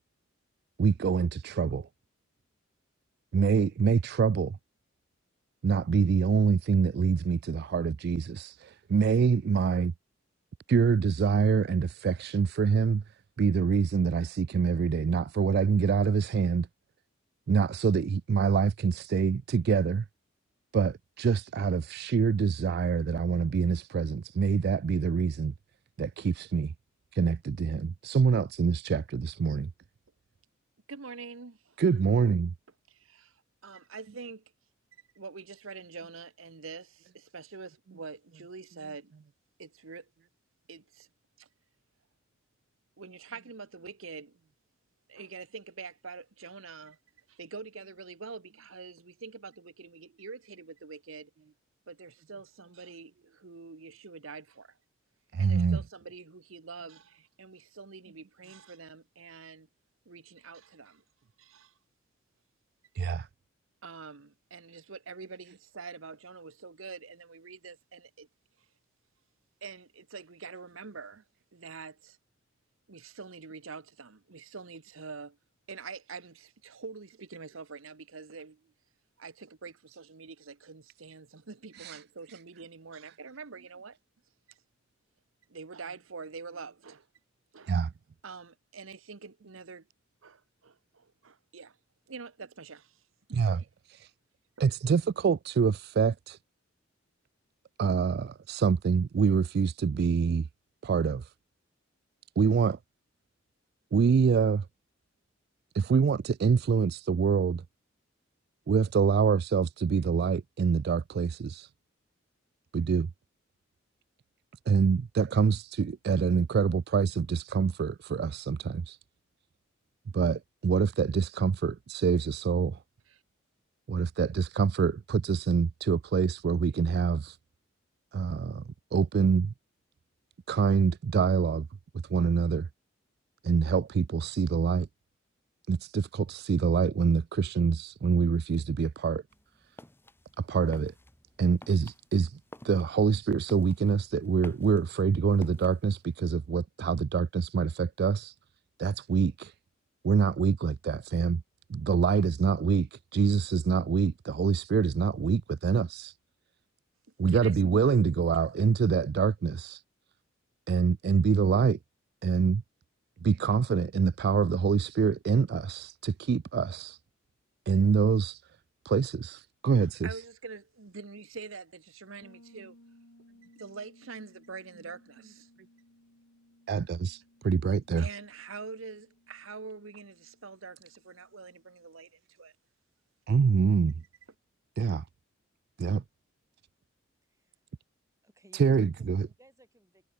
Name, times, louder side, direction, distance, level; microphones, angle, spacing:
voice 1, 0.8-1.9 3.3-4.6 5.6-9.9 10.7-13.0 13.4-16.7 17.5-20.0 20.7-25.5 26.0-26.7 27.1-29.7 31.8-32.5 55.3-55.8 63.0-63.3 81.8-82.0 87.7-87.9 93.3-93.6 93.9-94.1 94.6-96.4 97.8-100.5 100.8-101.3 102.4-102.8 103.9-104.6 105.7-107.6 108.7-111.7 112.7-113.1 114.7-119.0 120.1-122.8 123.9-127.4 128.1-129.5 130.5-131.7 132.1-132.7 133.4-134.9 135.7-139.2 140.4-140.9 141.4-142.4 142.6-148.4 148.8-149.5 150.0-151.4 151.7-156.1 157.2-159.8 160.7-161.8 162.2-162.6 163.2-167.0 167.7-168.4 168.8-170.2 176.7-178.1 183.3-183.9 184.8-185.0 185.8-186.0 188.5-189.3, right 6 dB, 50° right, 0.3 m, -26 dB
voice 2, 30.9-31.8 32.9-34.4 35.1-39.1 39.6-40.1 40.7-41.1 41.4-41.5 43.0-44.4 45.1-47.0 47.3-51.3 51.9-54.8 55.4-59.7 60.1-61.0 61.4-61.7 63.8-68.3 69.6-71.2 71.5-72.2 72.9-75.4 75.7-78.6 79.2-84.0 84.5-84.6 85.5-87.1 87.5-87.8 88.2-89.9 90.2-91.8 92.1-93.0 94.6-94.7 123.1-123.2 157.3-157.6 158.4-158.5 169.8-172.7 173.5-175.5 178.0-182.5, right 4 dB, 85° right, 1.0 m, -45 dB
sound 1, 139.3-146.2, left 1 dB, 10° left, 4.1 m, -52 dB
Bass guitar, 172.2-181.9, left 1 dB, 85° left, 5.7 m, -61 dB
voice 3, 187.3-187.6 188.2-190.1, right 1 dB, 15° right, 6.5 m, -61 dB
head